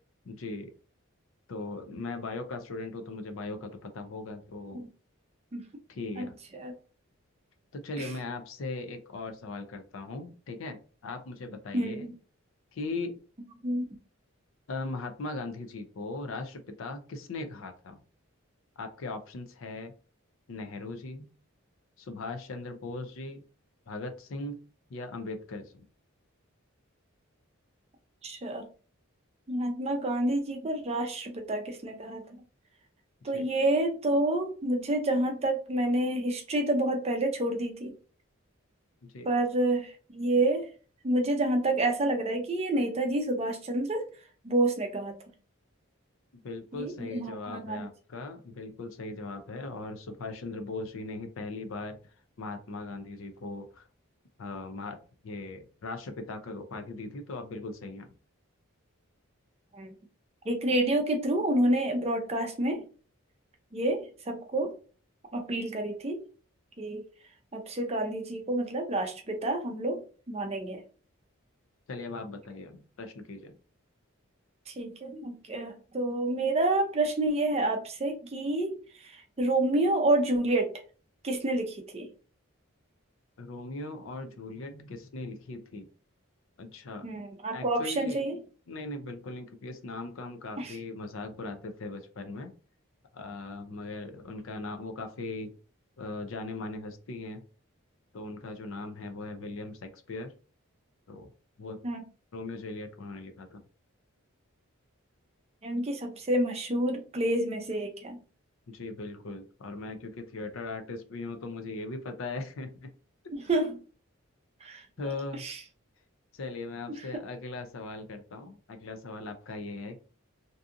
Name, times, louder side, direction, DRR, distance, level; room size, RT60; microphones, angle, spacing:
voice 1, 0.3-0.7 1.5-4.9 5.9-6.4 7.7-12.1 12.7-13.2 14.7-18.0 18.8-19.9 20.5-21.3 22.0-23.4 23.9-24.6 24.9-25.8 33.3-33.5 39.0-39.3 46.4-52.0 52.4-53.9 54.4-55.0 55.2-58.1 71.9-73.6 83.4-85.9 86.6-87.1 87.5-88.2 88.7-92.5 93.1-95.5 96.0-97.4 98.1-100.3 101.1-101.3 101.6-101.8 102.3-103.6 108.7-112.9 115.0-115.4 116.3-120.0, left 3 dB, 65° left, 7 dB, 0.5 m, -39 dB
voice 2, 6.2-6.7 8.0-8.1 11.7-12.1 13.6-13.9 28.2-28.6 29.5-32.4 33.2-37.9 39.2-40.7 41.0-44.1 44.4-45.1 46.8-47.9 59.7-59.9 60.5-62.8 63.7-64.7 65.3-66.2 66.8-67.0 67.5-70.0 70.3-70.8 74.7-80.7 81.2-82.1 87.0-88.4 90.6-90.8 101.8-102.0 105.6-108.2 113.3-113.8 114.6-114.9 115.4-115.6 116.9-117.1, right 1 dB, 30° right, 4 dB, 0.4 m, -29 dB
2.6 x 2.4 x 2.5 m, 0.38 s
head